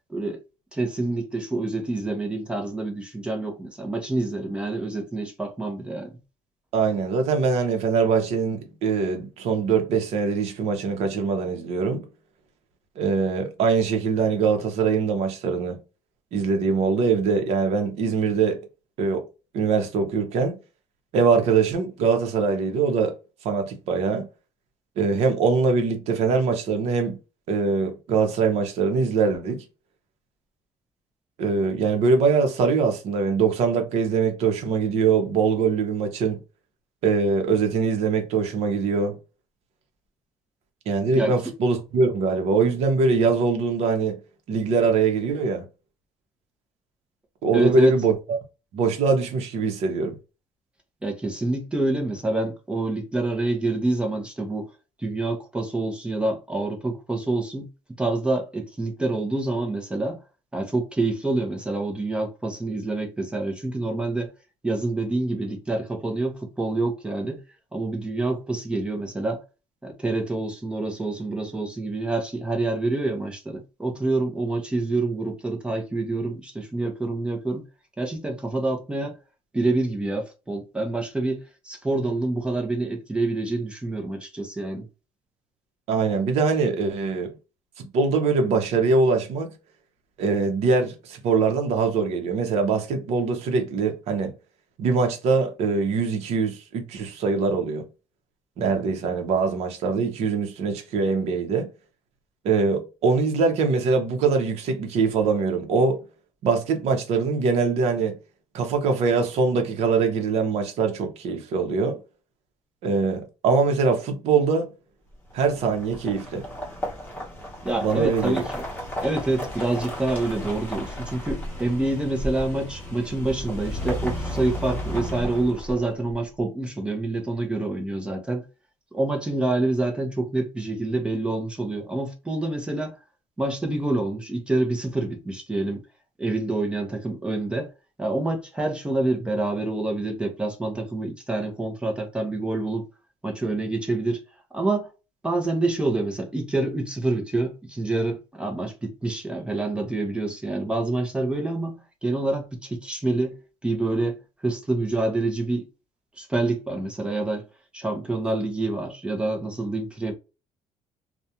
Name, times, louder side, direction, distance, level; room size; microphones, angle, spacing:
voice 1, 0.1-0.4 0.7-6.2 41.1-41.3 47.5-47.9 51.0-54.7 55.0-57.7 58.0-60.2 60.5-64.3 64.6-67.4 67.7-69.4 69.8-77.7 78.0-79.1 79.5-84.9 117.6-118.6 119.0-128.4 128.9-133.0 133.4-135.8 136.2-137.7 138.0-142.9 143.2-144.2 144.5-144.9 145.2-153.4 153.6-155.7 156.2-157.5 157.7-160.1, right 2 dB, 10° right, 0.5 m, -27 dB
voice 2, 6.7-12.1 13.0-15.8 16.3-18.6 19.0-19.2 19.5-20.5 21.1-23.1 23.4-24.2 25.0-27.2 27.5-29.6 31.4-36.4 37.0-39.2 40.9-44.2 44.5-45.6 47.4-48.1 48.7-50.2 85.9-87.3 87.8-89.5 90.2-94.3 94.8-97.8 98.6-101.7 102.4-106.0 106.4-108.2 108.5-112.0 112.8-114.7 115.3-116.4 117.8-118.4, right 4 dB, 60° right, 0.7 m, -23 dB
sound 1, 115.3-126.1, equal, 15° left, 0.9 m, -33 dB
2.4 x 2.2 x 2.7 m
cardioid pair, 170°, 13 cm